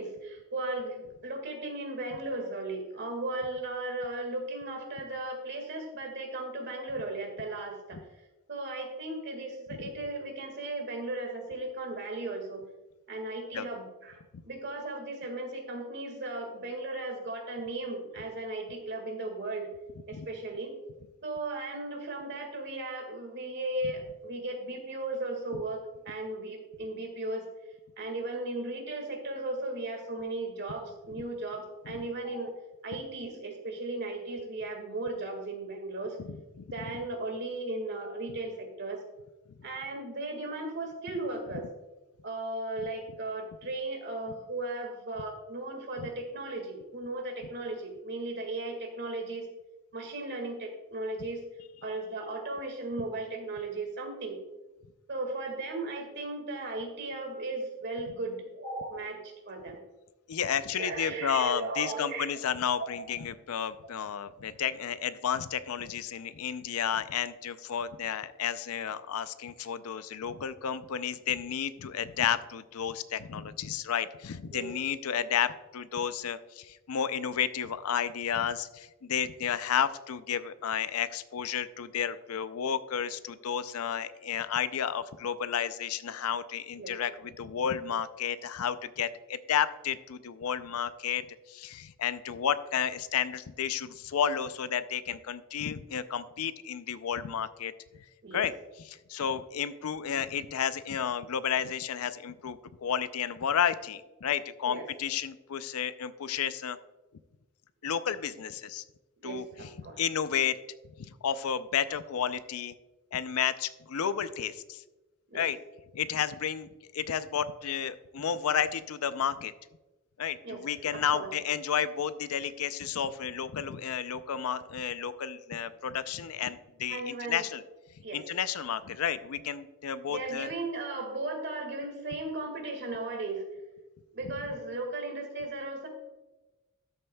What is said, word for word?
who are locating in Bangalore only, or who are, are uh, looking after the places, but they come to Bangalore only at the last. So I think this is it. Is, we can say Bangalore as a Silicon Valley also, an I T Yep. hub. Because of these M N C companies, uh, Bangalore has got a name as an I T club in the world, especially. So and from that we have we we get B P Os also work, and we in B P Os, and even in retail sectors also we have so many jobs, new jobs, and even in I Ts, especially in I Ts we have more jobs in Bangalore than only in uh, retail sectors, and they demand for skilled workers, uh, like uh, train uh, who have uh, known for the technology, who know the technology, mainly the A I technologies, machine learning technologies, or else the automation mobile technologies, something. So for them, I think the I T hub is well good matched for them. Yeah, actually, they uh, these companies are now bringing up, uh, uh, the tech, uh, advanced technologies in India, and to- for the, as uh, asking for those local companies, they need to adapt to those technologies, right? They need to adapt to those uh, more innovative ideas. They, they have to give uh, exposure to their uh, workers to those uh, uh, idea of globalization, how to Yes. interact with the world market, how to get adapted to the world market, and to what kind of standards they should follow so that they can continue uh, compete in the world market. Correct. Yes. So improve uh, it has uh, globalization has improved quality and variety, right? Yes. Competition pushes, uh, pushes uh, local businesses to Yes. Of course. innovate, offer better quality, and match global tastes, Yes. right? It has bring it has brought uh, more variety to the market, right? Yes. We can Of now course. e- enjoy both the delicacies of uh, local uh, local mar- uh, local uh, production and the And even international yes. international market, right? We can uh, They both are uh, giving uh, both are giving same competition nowadays, because local industries are also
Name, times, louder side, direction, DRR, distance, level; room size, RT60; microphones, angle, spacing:
voice 1, 0.0-8.2 8.5-12.7 13.1-19.7 20.1-20.7 21.2-27.5 28.0-32.5 32.8-36.2 36.7-39.0 39.6-41.7 42.2-49.5 49.9-51.4 51.8-54.4 55.1-59.8 60.8-62.3 62.8-63.0 63.8-63.9 74.5-74.7 86.8-86.9 98.2-98.4 104.7-104.9 109.2-110.0 115.3-115.5 120.4-121.3 126.9-127.5 128.0-128.2 130.1-133.5 134.1-135.9, right 2 dB, 50° right, 3 dB, 1.9 m, -36 dB
voice 2, 36.2-36.7 46.0-46.1 60.3-97.7 98.3-98.5 98.9-106.8 107.8-108.8 109.2-109.4 109.8-110.6 111.0-112.7 113.1-114.8 115.3-115.6 115.9-116.7 116.9-119.5 120.2-127.6 128.1-130.5, left 8 dB, 85° left, 14 dB, 0.5 m, -32 dB
13.0 x 7.8 x 2.3 m, 1.1 s
head